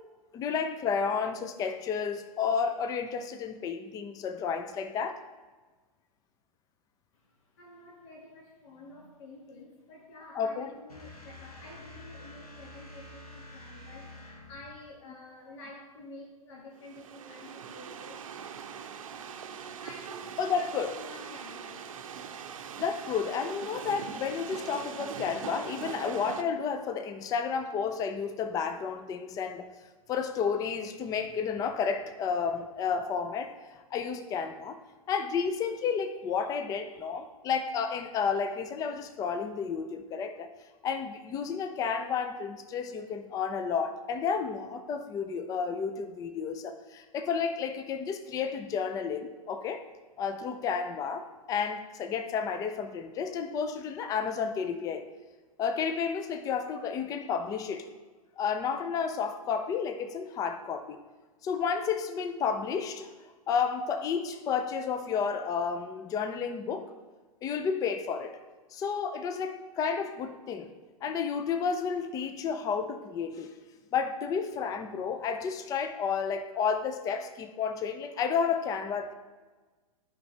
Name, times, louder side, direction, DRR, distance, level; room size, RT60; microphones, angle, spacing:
voice 1, 0.3-5.2 10.4-10.7 20.4-20.9 22.8-29.7 30.1-33.5 33.9-34.8 35.1-40.5 40.8-49.8 50.2-55.1 55.6-57.9 58.4-61.0 61.4-63.1 63.5-66.8 67.4-68.4 68.7-70.7 71.0-73.5 73.9-79.1, left 6 dB, 20° left, 8 dB, 0.5 m, -31 dB
voice 2, 7.1-19.0 19.7-22.0, left 2 dB, 50° left, -3 dB, 1.8 m, -50 dB
sound 1, 10.9-14.8, left 1 dB, 85° left, 1.7 m, -48 dB
sound 2, 16.8-26.4, right 7 dB, 65° right, 0.7 m, -42 dB
11.0 x 5.3 x 3.3 m, 1.3 s
figure-of-eight pair, 110°, 19 cm